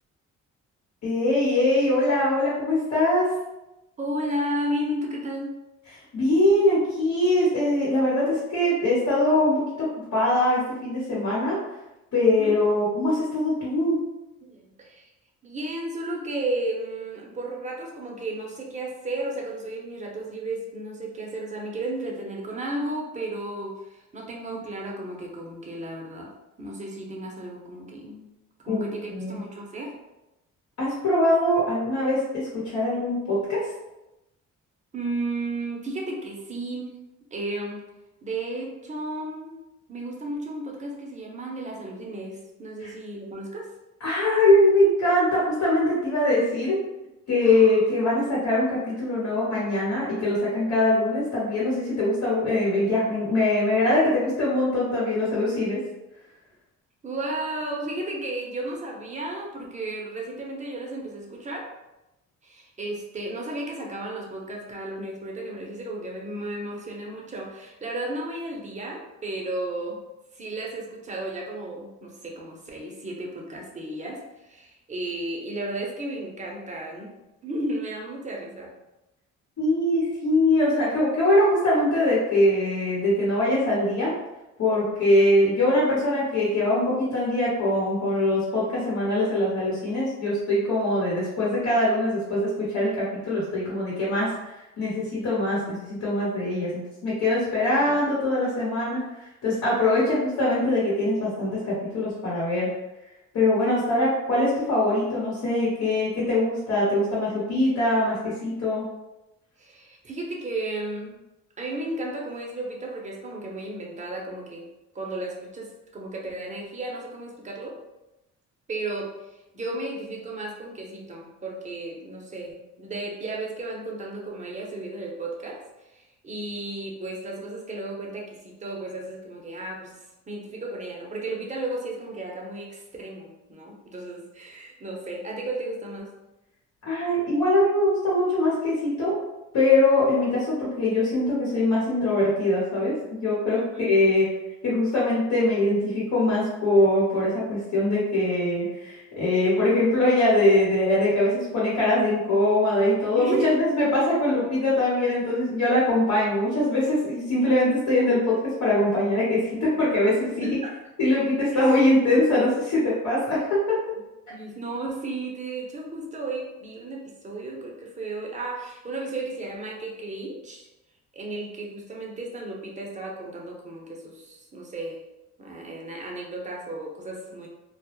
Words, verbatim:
Hey, hey, hola, hola, ¿cómo estás? Hola, bien, ¿y tú qué tal? Bien, aquí, es- eh, la verdad es que he estado un poquito ocupada este fin de semana, Ujú. pero ¿cómo has estado tú? Bien, solo que mm, por ratos como que no sé qué hacer, o sea, cuando estoy en mis ratos libres no sé qué hacer, o sea, me quiero entretener con algo, pero no tengo claro como que con qué, la verdad. No sé si tengas algo como que, como que a ti te gusta Mm, mucho hacer. ¿Has probado alguna vez escuchar algún podcast? Mm, fíjate que sí. em, de hecho, me gusta mucho un podcast que se llama De la Salud Inés. No sé si lo conozcas. Ay, a mí me encanta, justamente te iba a decir que, que van a sacar un capítulo nuevo mañana y que lo sacan cada lunes también, no sé si te gusta, un- eh, me- ya, me, me, me agrada que te guste un montón también los alucines. Wow, fíjate que yo no sabía porque recientemente yo las empecé a escuchar. Este, no sabía que sacaban los podcasts cada lunes, pero ahorita que me lo dijiste como que me, me emocioné mucho. La verdad no voy al día, pero sí las he escuchado ya como, no sé, como seis, siete podcasts de ellas. Eh, y la verdad es que me encantan. Me dan mucha risa. Sí, sí, o sea, qué, qué bueno justamente de que, de que no vayas al día, porque yo una persona que, que va un poquito al día con, con los podcasts semanales de las alucines, yo estoy como de después de cada lunes, después de escuchar el capítulo, estoy como de que más, necesito más, necesito más de ellas, entonces me quedo esperando toda la semana, entonces aprovecha justamente de que tienes bastantes capítulos para ver. Pero bueno, hasta ahora, ¿cuál es tu favorito? No sé, ¿qué, qué te gusta? ¿Te gusta más Lupita, más Quesito? Fíjate que mm, a mí me encanta cómo es Lupita porque es como que muy inventada, como que cuando la escuchas como que te da energía, no sé cómo explicarlo. Pero yo me identifico más con Quesito, porque, no sé, de, ya ves que van contando como ella su vida en el podcast, y pues las cosas que luego cuenta Quesito, pues haces como que, ah, pues me identifico con ella, ¿no? Porque Lupita luego sí es como que acá muy extremo, ¿no? Entonces, no sé, ¿a ti cuál te gusta más? Ay, igual a mí me gusta mucho más Quesito, pero en mi caso porque yo siento que soy más introvertida, ¿sabes? Yo creo Ujú. que, que justamente me identifico más por, por esa cuestión de que, eh, por ejemplo, ella de, de, de que a veces pone caras de incómoda y todo, muchas veces me pasa con Lupita también, entonces yo la acompaño, muchas veces simplemente estoy en el podcast para acompañar a Quesito porque a veces sí, sí Lupita está muy intensa, no sé si te pasa. Y no, sí, de hecho justo hoy vi un episodio, creo que fue hoy, ah, un episodio que se llama Que Cringe, en el que justamente esta Lupita estaba contando como que sus, no sé, a- ana- anécdotas o cosas muy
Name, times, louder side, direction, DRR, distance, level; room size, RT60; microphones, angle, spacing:
voice 1, 1.0-3.2 6.1-11.6 12.1-14.0 28.7-28.8 29.1-29.4 30.8-33.6 42.8-42.9 44.0-46.8 47.3-55.8 79.6-84.1 84.6-94.3 94.8-99.0 99.4-102.7 103.3-108.8 136.8-139.2 139.5-142.9 143.2-144.3 144.6-160.4 161.0-163.8, left 1 dB, 65° left, -7 dB, 1.0 m, -22 dB
voice 2, 4.0-5.5 12.2-12.6 14.4-15.1 15.4-26.3 26.6-28.3 28.6-29.9 34.9-37.0 37.3-37.9 38.2-39.6 39.9-43.7 47.4-47.8 57.0-61.7 62.4-70.0 70.3-77.1 77.4-78.7 97.8-98.0 109.6-111.1 111.6-114.7 114.9-117.8 118.7-119.1 119.5-125.6 125.9-129.9 130.3-136.1 143.5-143.9 153.1-153.5 154.4-154.5 160.2-160.7 161.5-162.0 164.3-170.7 171.1-175.0 175.4-177.5, right 1 dB, 25° right, -1 dB, 0.6 m, -34 dB
2.2 x 2.0 x 2.9 m, 0.95 s
cardioid pair, 90°, 30 cm